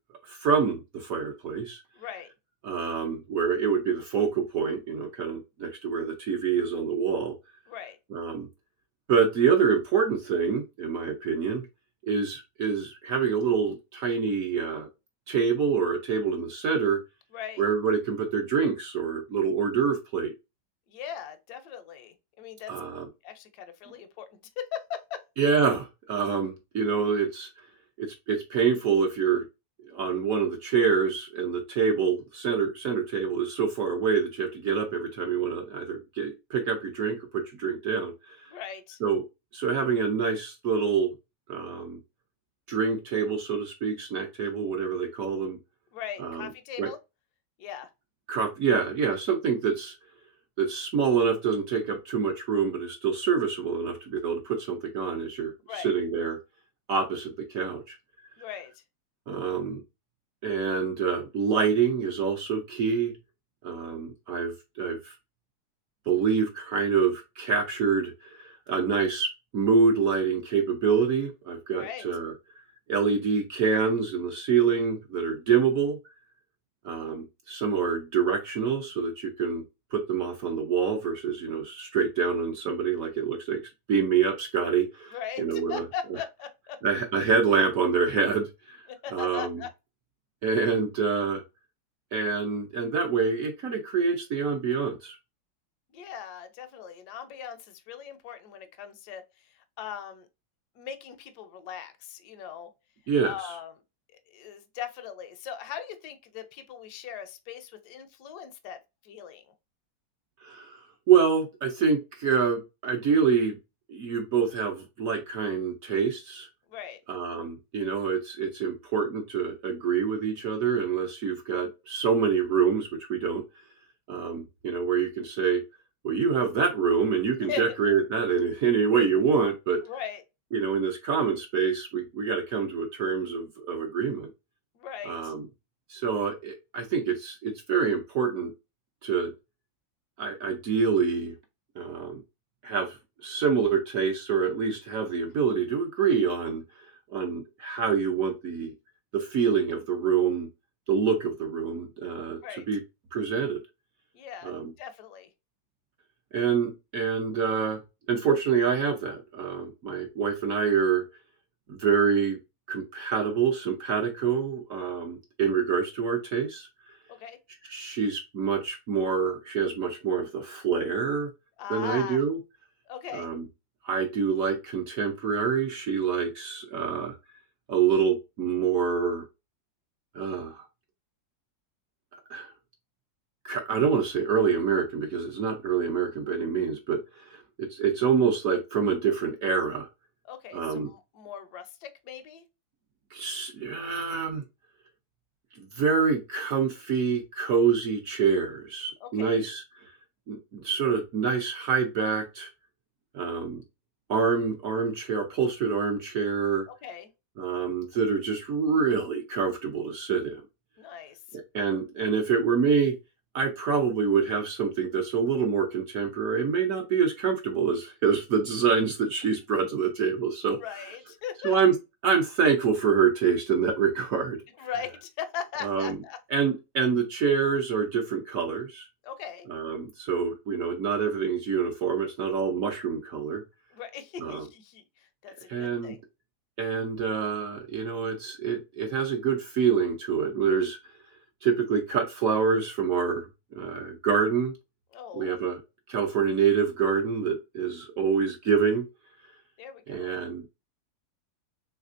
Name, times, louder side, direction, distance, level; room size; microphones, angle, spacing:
voice 1, 0.3-1.8 2.6-7.3 8.1-8.5 9.1-11.7 12.0-14.9 15.3-17.0 17.6-20.3 22.7-23.1 25.4-27.5 28.0-29.4 29.9-38.1 39.0-39.2 39.5-41.1 41.5-42.0 42.7-45.6 46.2-46.5 46.8-46.9 48.3-50.0 50.6-56.4 56.9-58.0 59.3-59.8 60.4-63.2 63.6-65.2 66.1-72.3 72.9-76.0 76.8-79.6 79.9-83.6 83.9-85.8 86.8-88.8 89.1-89.6 90.4-91.4 92.1-95.2 103.1-103.5 110.4-110.8 111.1-113.6 113.9-116.5 117.1-123.4 124.1-125.6 126.0-129.8 130.5-134.3 135.0-135.5 135.9-138.5 139.0-139.3 140.2-141.3 141.8-142.2 142.6-143.0 143.2-146.6 147.1-148.7 149.1-150.5 150.9-152.4 152.7-152.8 153.1-153.6 154.4-154.7 156.3-157.8 158.1-161.0 161.7-162.4 162.7-166.7 167.7-171.3 171.7-172.4 173.1-173.4 173.8-177.2 177.7-179.2 180.1-180.6 182.1-182.5 183.4-187.0 187.3-189.9 190.5-190.9 193.1-194.4 195.6-199.6 200.3-202.5 203.1-203.6 204.1-206.7 207.4-210.4 211.5-213.0 213.3-220.6 221.4-221.8 222.0-224.4 225.6-226.0 226.3-228.9 229.5-233.4 234.2-234.4 235.5-235.9 236.6-240.8 241.4-243.3 243.5-244.5 245.1-245.6 245.9-248.8 249.9-250.4, right 6 dB, 60° right, 0.9 m, -26 dB
voice 2, 1.9-2.3 7.7-8.0 17.3-17.6 20.9-22.7 23.2-24.3 24.6-25.2 38.5-39.0 45.9-47.0 47.6-47.9 55.7-55.9 58.4-58.8 71.8-72.1 85.1-86.8 88.9-89.7 95.9-99.2 99.8-100.3 100.8-102.7 103.2-103.7 104.3-109.5 116.7-117.0 127.4-127.6 129.8-130.2 134.7-135.3 152.4-152.6 154.1-155.3 167.1-167.4 171.6-172.2 172.9-173.3 190.2-192.4 199.0-199.4 206.7-207.1 210.8-211.2 220.6-221.6 224.6-226.2 229.0-229.5 233.7-236.0 244.9-245.4 249.6-250.1, left 8 dB, 70° left, 1.1 m, -39 dB
3.5 x 3.3 x 2.4 m
omnidirectional pair, 2.0 m